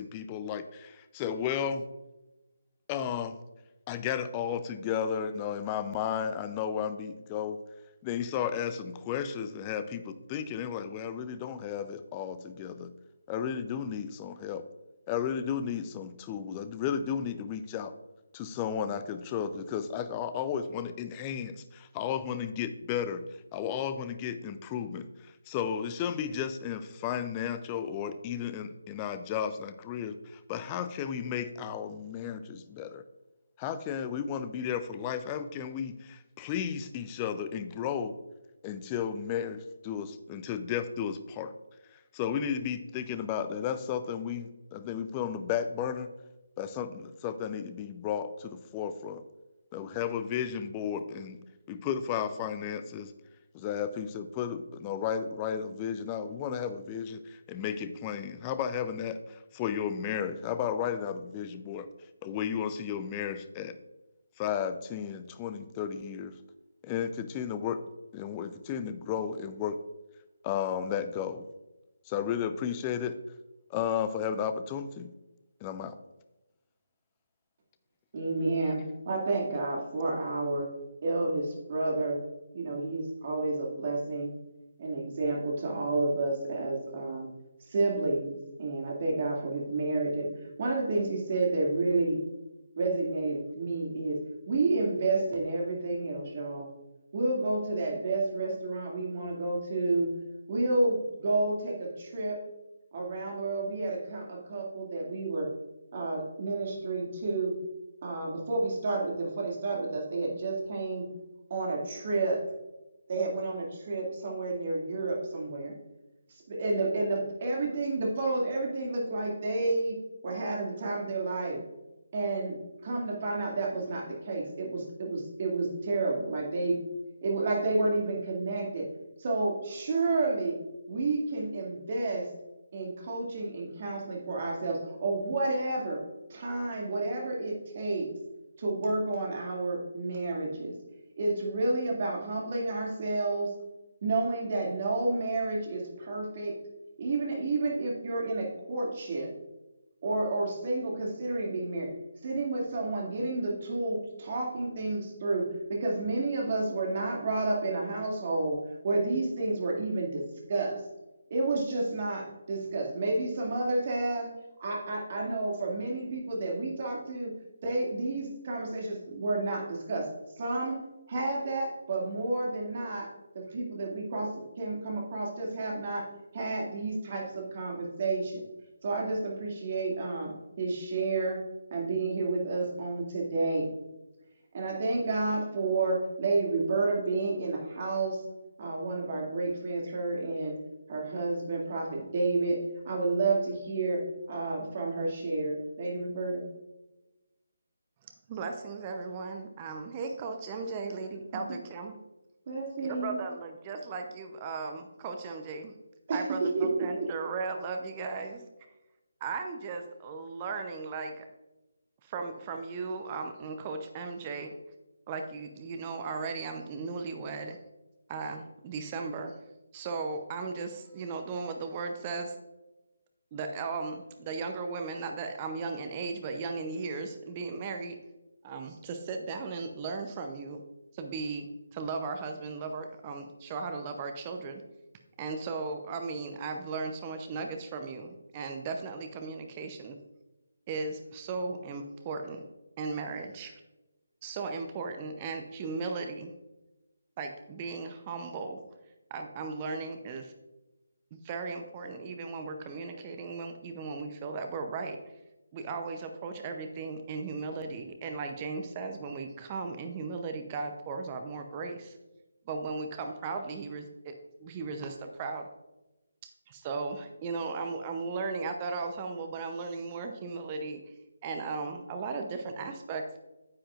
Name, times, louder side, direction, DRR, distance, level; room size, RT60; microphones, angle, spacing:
voice 1, 0.0-1.9 2.9-3.4 3.9-7.6 8.0-12.9 13.3-14.6 15.1-17.9 18.3-23.2 23.5-33.0 33.6-38.1 38.6-41.5 41.9-46.1 46.6-49.2 49.7-51.4 51.7-53.1 53.5-61.9 62.2-63.8 64.4-66.3 66.8-67.8 68.1-69.8 70.4-71.5 72.1-73.2 73.7-75.1 75.6-76.0, left 8 dB, 20° left, 12 dB, 0.5 m, -33 dB
voice 2, 78.1-80.7 81.0-82.2 82.5-84.3 84.8-87.3 87.7-90.3 90.6-92.2 92.8-94.2 94.5-96.7 97.1-100.1 100.5-102.4 102.9-105.5 105.9-107.6 108.0-111.1 111.5-112.4 113.1-115.7 116.5-120.0 120.2-121.6 122.1-126.8 127.2-128.9 129.2-130.6 130.9-132.3 132.7-136.0 136.3-138.1 138.6-140.7 141.2-143.5 144.0-146.6 147.0-149.3 150.0-151.9 152.2-158.6 158.8-160.2 160.5-160.8 161.3-164.3 164.6-167.3 167.6-170.1 170.4-170.8 171.1-173.1 173.3-176.0 176.3-178.4 178.8-181.4 181.7-183.7 184.5-188.2 188.6-190.6 190.9-192.6 192.8-194.0 194.3-196.4 202.5-203.2 206.1-207.1, right 2 dB, 40° right, -1 dB, 2.2 m, -30 dB
voice 3, 198.3-202.0 202.8-205.7 206.1-208.4 209.2-211.3 212.0-214.5 215.1-217.6 218.1-219.4 219.7-222.4 223.3-228.0 228.4-230.6 230.9-231.5 231.7-234.6 235.2-240.0 240.7-242.4 242.8-243.5 244.2-246.3 247.2-248.6 249.1-250.3 251.1-255.0 255.5-262.0 262.5-265.5 266.2-270.8 271.2-273.0, right 4 dB, 25° right, 5 dB, 0.7 m, -36 dB
9.5 x 8.7 x 2.5 m, 1.0 s
figure-of-eight pair, 150°, 0 cm